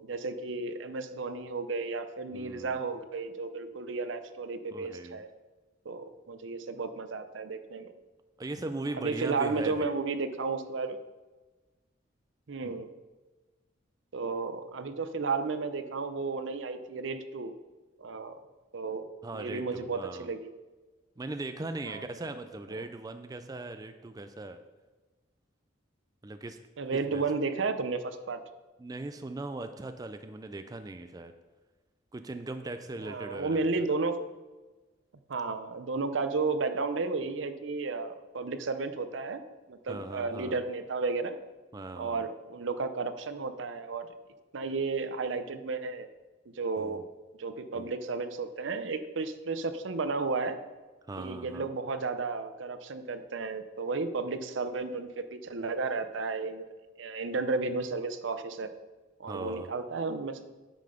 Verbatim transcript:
जैसे कि M S Dhoni हो गए या फिर नीरजा हो गई, जो बिल्कुल रियल लाइफ स्टोरी पे बेस्ड है। तो मुझे ये सब बहुत मजा आता है देखने में। और ये सब मूवी बढ़िया फिलहाल में जो मैं मूवी देखा हूँ उसके बारे में हम्म तो अभी जो फिलहाल में मैं देखा हूँ वो नहीं आई थी, रेड टू। तो हाँ, ये भी मुझे बहुत अच्छी लगी। मैंने देखा नहीं है, कैसा है? मतलब रेड वन कैसा है, रेड टू कैसा है? मतलब किस रेड वन देखा है तुमने फर्स्ट पार्ट? नहीं, सुना हुआ अच्छा था लेकिन मैंने देखा नहीं है। शायद कुछ इनकम टैक्स से रिलेटेड है वो मेनली दोनों। हाँ, दोनों का जो बैकग्राउंड है वो यही है कि पब्लिक सर्वेंट होता है, मतलब लीडर नेता वगैरह, और उन लोग का करप्शन होता है। और इतना ये हाईलाइटेड में है, जो जो भी पब्लिक सर्वेंट्स होते हैं एक परसेप्शन बना हुआ है कि ये लोग बहुत ज्यादा करप्शन करते हैं। तो वही पब्लिक सर्वेंट उनके पीछे लगा रहता है, इंडियन रेवेन्यू सर्विस का ऑफिसर, और वो निकालता है उनमें से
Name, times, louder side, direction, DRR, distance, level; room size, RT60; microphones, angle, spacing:
voice 1, 0.0-5.3 5.9-7.9 9.0-11.0 12.5-12.9 14.1-17.5 18.0-18.4 18.7-19.1 19.3-20.5 21.9-22.1 22.7-22.8 26.8-28.4 33.0-34.2 35.3-39.4 39.7-41.4 42.0-44.1 44.5-46.1 46.6-47.0 47.4-50.6 51.2-56.6 57.0-58.7 59.2-60.4, right 4 dB, 75° right, 10 dB, 0.6 m, -33 dB
voice 2, 2.3-2.8 4.7-5.2 8.4-9.9 12.6-12.7 19.2-20.3 21.2-24.6 26.2-26.6 26.9-27.3 28.8-31.3 32.1-33.6 39.9-40.6 41.7-42.2 46.8-47.0 47.7-47.9 51.1-51.7 59.3-59.7, right 2 dB, 20° right, 8 dB, 0.4 m, -39 dB
9.1 x 5.7 x 5.0 m, 1.2 s
head